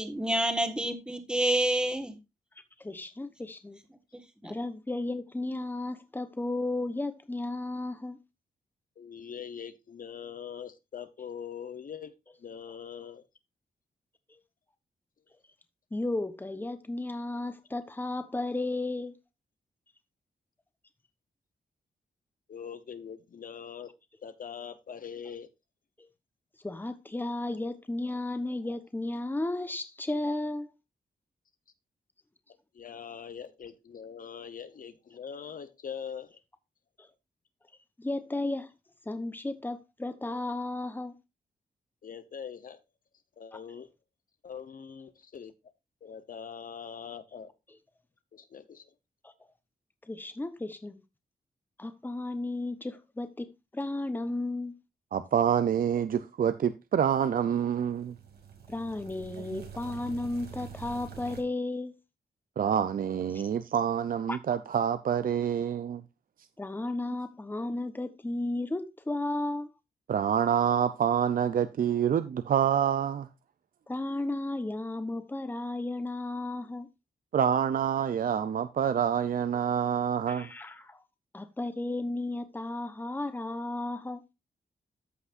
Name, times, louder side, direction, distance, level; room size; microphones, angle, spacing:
voice 1, 0.0-2.2 4.1-4.6, right 1 dB, 5° right, 1.5 m, -28 dB
voice 2, 2.8-3.8 4.4-8.2 15.9-19.2 26.0-26.1 26.6-30.7 37.0-37.1 38.0-38.7 39.1-41.1 49.2-49.3 50.1-51.0 51.8-53.5 53.7-54.7 58.7-62.0 63.3-63.4 64.3-64.4 66.6-69.7 73.9-76.9 80.3-81.0 81.3-84.2, left 2 dB, 10° left, 1.0 m, -34 dB
voice 3, 9.0-12.1 12.4-13.2 22.5-23.9 24.2-25.5 32.7-36.4 42.0-42.8 43.4-43.9 44.4-45.5 46.0-47.5 48.3-48.9, left 7 dB, 60° left, 0.9 m, -42 dB
voice 4, 55.1-58.1 59.5-59.6 62.6-66.0 70.1-73.3 77.3-80.5, right 8 dB, 60° right, 0.6 m, -27 dB
sound 1, 57.5-61.4, right 7 dB, 80° right, 2.2 m, -46 dB
14.0 x 5.7 x 2.6 m
wide cardioid pair, 105°, 16 cm